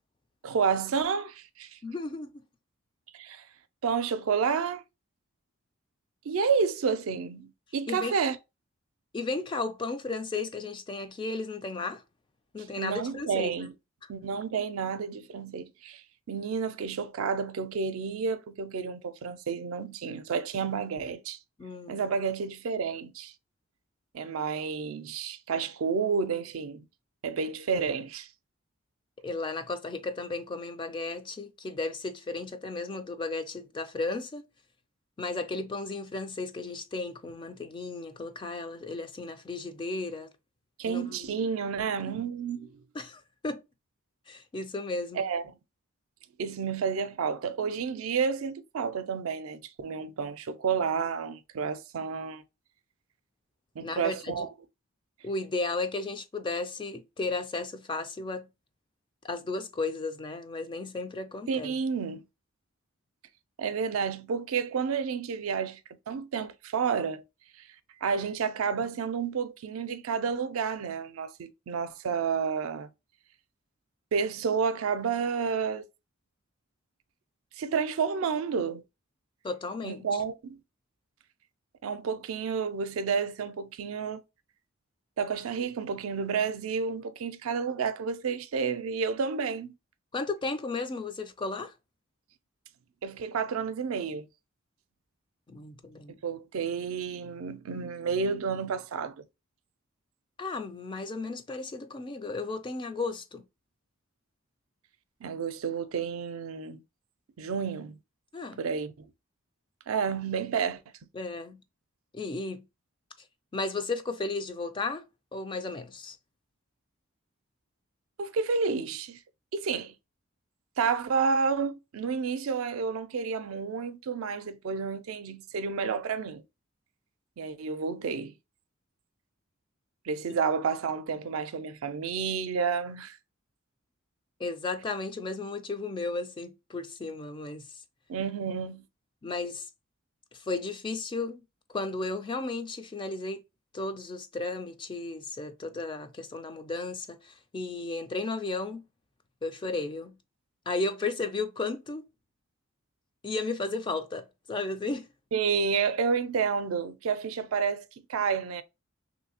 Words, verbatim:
croissant, pão ao chocolate, e é isso, assim. E E vem, café. e vem cá, o pão francês que a gente tem aqui, eles não têm lá? Não tem nada de Não francês, né? tem. Não tem nada de francês. Menina, eu fiquei chocada porque eu queria, porque eu queria um pão francês e não tinha. Só tinha baguete. Mas a Hum. baguete é diferente. É mais cascuda, enfim. É bem diferente. E lá na Costa Rica também comem baguete, que deve ser diferente até mesmo do baguete da França. Mas aquele pãozinho francês que a gente tem com manteiguinha, colocar ela, ele assim na frigideira. Não, Quentinho, né? Hum, isso mesmo. isso me fazia falta. Hoje em dia eu sinto falta também, né? De comer um pão chocolate, um croissant, um Na verdade, croissant. o ideal é que a gente pudesse ter acesso fácil a- às duas coisas, né? Mas nem sempre acontece. Sim, é verdade. Porque quando a gente viaja e fica tanto tempo fora, a gente acaba sendo um pouquinho de cada lugar, né? Nossa, nossa pessoa acaba se transformando. Totalmente. Então, é um pouquinho, você deve ser um pouquinho da Costa Rica, um pouquinho do Brasil, um pouquinho de cada lugar que você esteve. E eu também. Quanto tempo mesmo você ficou lá? Eu fiquei quatro anos e meio. Muito bem. Eu voltei em meio do ano passado. Ah, mais ou menos parecido comigo. Eu voltei em agosto. Em agosto eu voltei em junho, Ah, por aí. É, bem perto. é. E, e- Mas você ficou feliz de voltar? Ou mais ou menos? Eu fiquei feliz. E sim, tava no início eu, eu não queria muito, mas depois eu entendi que seria o melhor pra mim. E aí eu voltei. Precisava passar um tempo mais com a minha família. Exatamente o mesmo motivo meu, assim, por cima, mas, Uhum. mas foi difícil quando eu realmente finalizei todos os trâmites, eh, toda a questão da mudança e entrei no avião, eu chorei, viu? Aí eu percebi o quanto ia me fazer falta, sabe assim? Sim, eu, eu entendo que a ficha parece que cai, né?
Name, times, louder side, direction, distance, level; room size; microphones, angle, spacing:
voice 1, 0.4-1.8 3.1-3.4 3.8-4.8 6.3-8.4 12.8-13.7 14.1-16.0 16.3-21.4 21.9-23.3 24.1-26.8 27.2-28.3 40.8-42.8 45.1-45.4 46.4-52.4 53.8-54.5 61.5-62.2 63.6-65.8 66.1-67.2 68.0-72.9 74.1-75.8 77.6-78.8 79.8-80.6 81.8-84.2 85.2-89.7 93.0-94.2 96.1-99.2 105.2-106.8 107.4-108.0 108.6-109.1 109.9-110.8 118.2-119.2 119.5-120.0 120.8-126.4 127.4-128.3 130.1-133.2 138.1-138.8 155.3-158.6, right 6 dB, 75° right, 0.4 m, -30 dB
voice 2, 1.8-2.4 7.9-8.1 9.1-12.0 12.5-13.5 21.6-22.1 29.2-34.4 35.2-40.3 40.9-41.4 42.1-42.2 42.9-43.7 44.3-45.3 53.8-54.5 55.2-58.5 59.2-61.7 79.4-80.2 90.1-91.7 95.5-96.2 100.4-103.4 108.3-108.6 111.1-111.6 112.1-112.7 113.5-115.0 115.3-116.2 130.3-130.4 134.4-137.8 139.2-139.7 140.3-141.4 141.7-143.4 143.7-148.8 149.4-150.2 150.7-152.1 153.2-155.1, left 3 dB, 25° left, 0.3 m, -34 dB
3.2 x 2.6 x 2.8 m
head